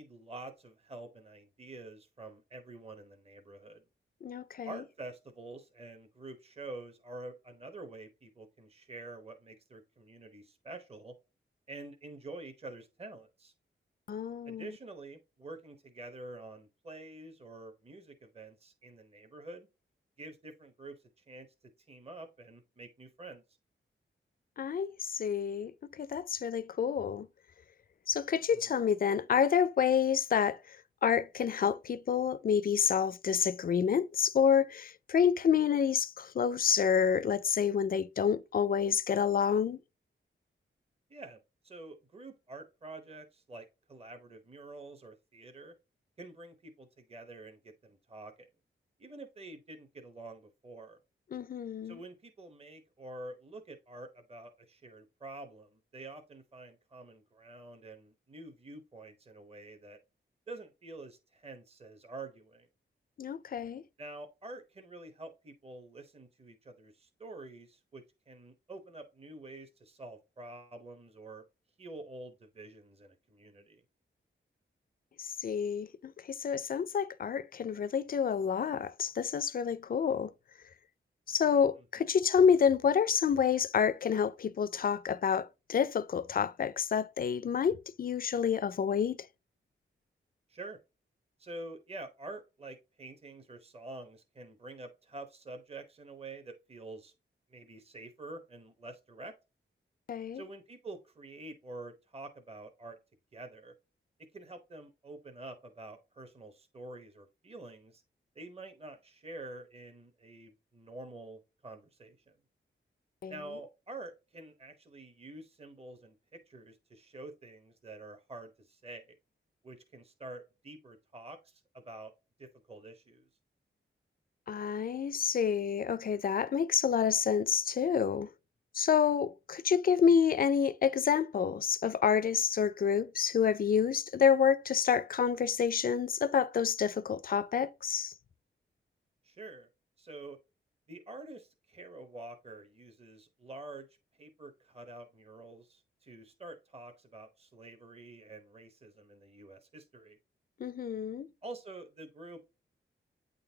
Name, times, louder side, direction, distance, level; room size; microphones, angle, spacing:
voice 1, 0.0-3.8 4.6-11.1 11.7-13.5 14.5-19.7 20.2-21.5 21.9-23.4 28.5-28.7 41.1-41.4 41.6-45.7 46.2-48.5 49.0-51.0 51.8-60.0 60.5-62.7 64.0-71.4 71.8-73.8 90.5-90.8 91.4-97.1 97.5-99.3 100.3-103.0 103.3-103.7 104.3-108.0 108.3-112.4 113.3-119.2 119.6-122.1 122.4-123.3 139.2-139.7 140.0-140.4 140.9-143.9 144.2-150.2 151.4-152.5, right 2 dB, 30° right, 0.9 m, -48 dB
voice 2, 4.2-4.7 14.1-14.7 24.6-27.3 28.1-30.8 31.0-39.8 51.3-52.0 63.2-63.8 75.2-80.3 81.3-89.2 100.1-100.4 113.2-113.3 124.5-128.3 128.7-138.1 150.6-151.3, left 7 dB, 45° left, 0.4 m, -28 dB
8.8 x 3.8 x 2.8 m
wide cardioid pair, 155°, 21 cm